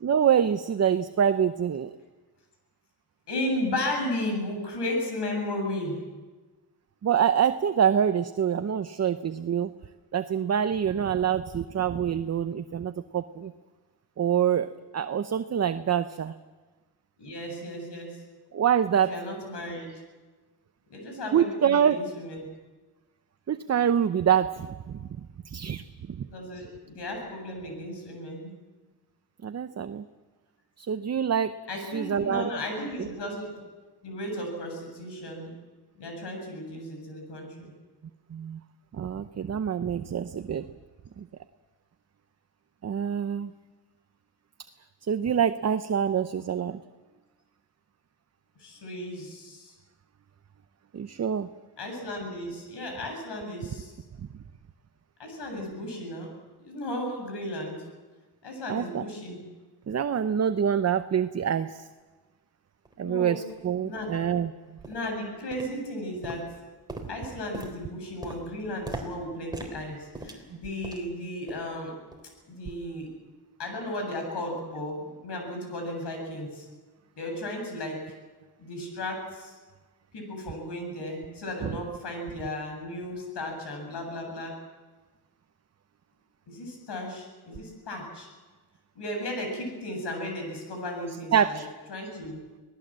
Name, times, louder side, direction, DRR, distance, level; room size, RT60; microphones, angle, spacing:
voice 1, 0.0-1.9 7.0-9.7 10.1-13.5 14.2-16.3 18.5-19.1 21.3-22.0 23.5-25.8 26.1-26.3 29.4-30.0 30.8-31.5 31.9-32.5 33.0-33.1 38.3-38.6 38.9-40.6 41.2-41.3 42.8-43.5 45.1-46.8 50.9-51.5 58.7-59.0 59.9-61.9 63.0-64.8 81.6-81.7 91.3-91.7, right 8 dB, 35° right, 11 dB, 0.7 m, -26 dB
voice 2, 3.3-6.0 17.2-18.2 19.1-19.9 20.9-22.5 26.3-28.5 31.7-33.6 34.0-35.5 36.0-37.7 48.6-49.7 51.8-53.9 55.2-56.3 56.6-57.8 58.4-59.4 63.0-63.4 63.8-64.1 64.9-66.4 67.1-71.9 72.5-73.1 73.6-76.7 77.2-78.0 78.6-79.6 80.1-84.5 86.5-88.3 89.0-91.6 91.9-92.4, left 1 dB, 70° left, 3 dB, 7.8 m, -34 dB
sound 1, 62.8-62.9 63.5-63.6 64.1-64.3 64.8-65.1 65.5-66.0 66.2-71.2 71.5-71.8 72.1-72.3 72.8-72.9, right 2 dB, 10° right, 3.6 m, -41 dB
26.0 x 18.5 x 7.6 m, 1.3 s
cardioid pair, 105°, 43 cm